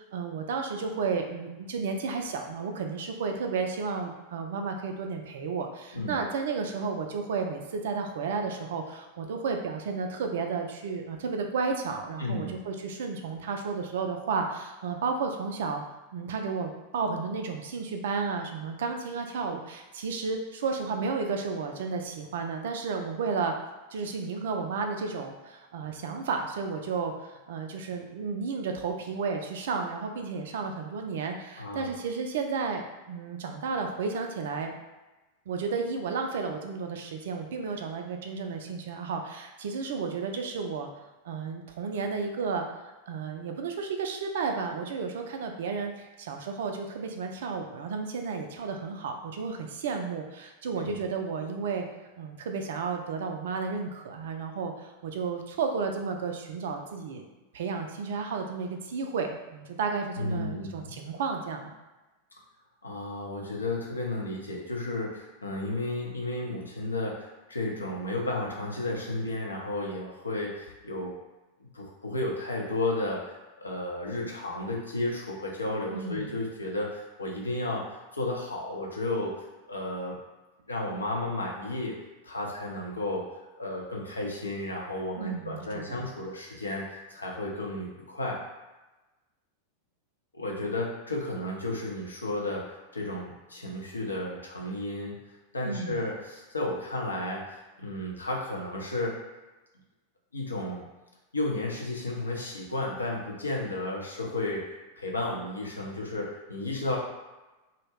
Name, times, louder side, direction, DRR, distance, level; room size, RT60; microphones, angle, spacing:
voice 1, 0.1-15.8 16.1-23.5 23.9-34.7 35.5-40.9 41.2-42.6 43.1-51.9 52.2-57.2 57.5-61.7 75.9-76.4 85.2-85.8 95.6-96.0, right 5 dB, 60° right, 4 dB, 0.3 m, -32 dB
voice 2, 12.2-12.6 31.6-31.9 50.8-51.0 60.2-60.9 62.8-71.1 71.6-80.2 80.7-82.0 82.2-83.3 83.6-88.4 90.3-95.2 95.5-99.2 100.3-100.8 101.3-107.0, left 2 dB, 80° left, -1 dB, 0.5 m, -33 dB
2.2 x 2.0 x 3.3 m, 1.1 s
figure-of-eight pair, 90°, 0 cm